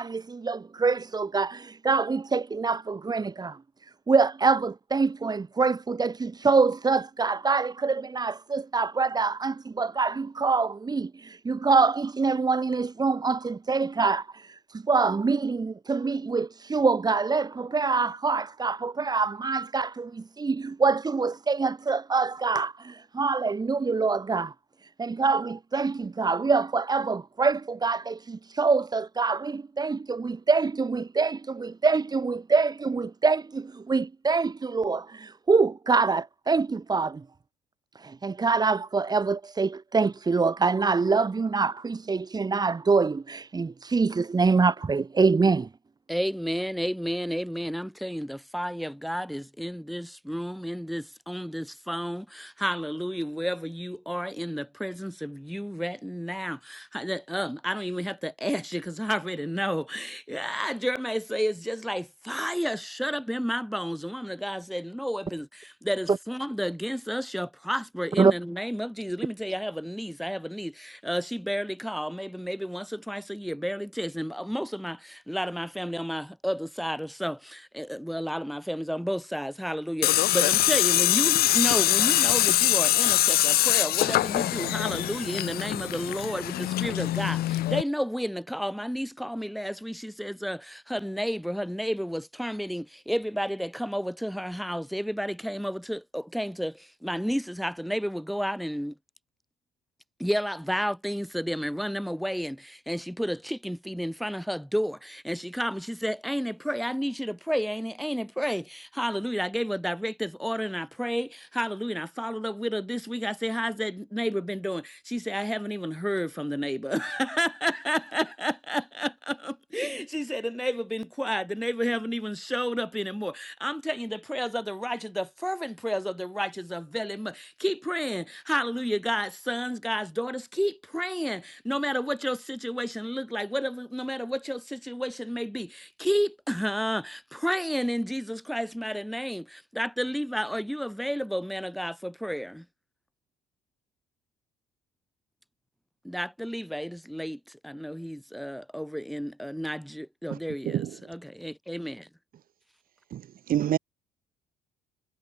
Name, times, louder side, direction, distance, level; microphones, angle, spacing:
voice 1, 0.0-3.6 4.1-24.5 24.8-37.2 37.9-45.7 66.1-66.2 68.2-68.3, right 4 dB, 25° right, 2.5 m, -25 dB
voice 2, 46.1-99.0 100.2-142.7 146.0-152.1, equal, ahead, 5.4 m, -31 dB
Tools, 80.0-87.8, left 14 dB, 65° left, 0.8 m, -23 dB
voice 3, 153.5-153.8, right 11 dB, 60° right, 3.0 m, -25 dB
cardioid pair, 110°, 17 cm